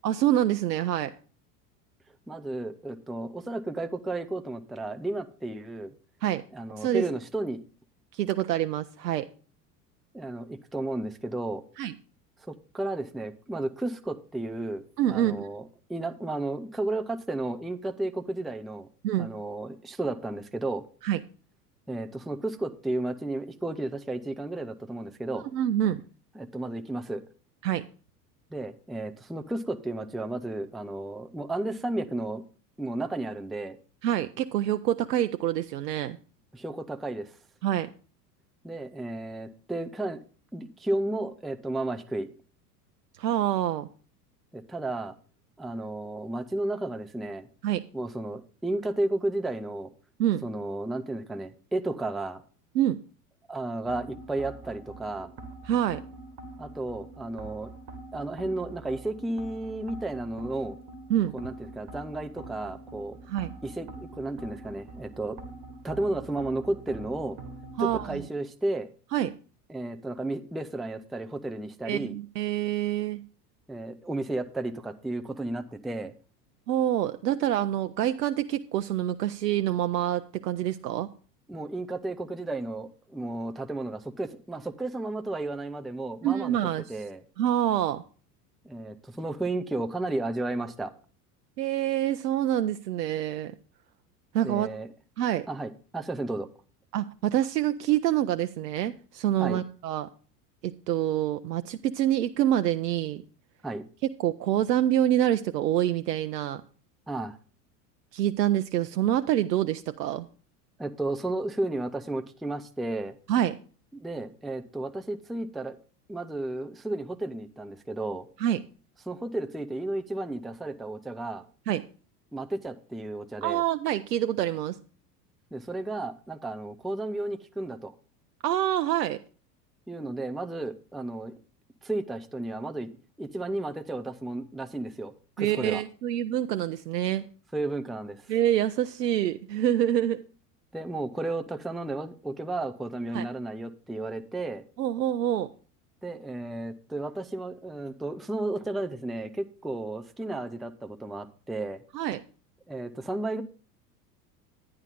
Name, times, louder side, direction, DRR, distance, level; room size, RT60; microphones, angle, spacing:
voice 1, 0.0-1.1 6.2-6.4 6.8-7.0 8.1-9.3 11.8-11.9 15.0-15.5 19.0-19.3 21.0-21.2 25.3-26.0 27.6-27.8 34.0-36.2 37.6-37.9 43.2-43.9 47.6-47.8 50.2-50.4 52.7-53.0 55.7-56.0 61.1-61.3 63.3-63.5 67.8-68.2 69.1-69.3 71.8-73.2 76.7-81.1 86.2-86.8 87.4-88.0 91.6-93.5 94.3-94.7 95.2-95.5 96.9-100.1 100.6-103.2 104.2-106.6 108.1-110.3 113.3-113.6 118.4-118.6 121.7-121.8 123.4-124.8 128.4-129.2 135.4-137.3 138.3-140.2 143.1-143.2 144.8-145.5 151.9-152.2, right 12 dB, 80° right, 9 dB, 0.6 m, -26 dB
voice 2, 2.3-5.9 6.5-7.6 10.1-11.6 12.4-14.8 15.1-15.6 15.9-18.9 19.2-20.8 21.9-25.4 26.4-27.2 28.5-32.4 32.8-33.8 36.5-37.3 38.6-40.2 40.5-42.3 44.5-45.1 45.6-47.5 47.9-49.9 50.4-52.4 53.5-55.3 56.6-57.7 58.1-60.8 61.3-63.2 63.6-65.4 65.8-67.4 67.8-68.9 69.7-72.2 73.7-76.1 81.5-86.6 86.9-87.2 88.6-90.9 94.4-94.9 95.5-96.5 99.4-99.6 103.6-103.8 107.1-107.4 110.8-113.1 113.9-115.8 116.1-118.3 119.1-121.4 122.3-123.6 125.5-127.9 129.9-131.3 131.8-132.9 133.2-135.8 137.5-138.3 140.7-144.6 146.0-151.8 152.7-153.4, right 2 dB, ahead, 7 dB, 0.4 m, -33 dB
sound 1, 53.8-68.2, right 2 dB, 50° right, 1.7 m, -44 dB
10.5 x 10.0 x 3.7 m, 0.38 s
hypercardioid pair, 85°, 48 cm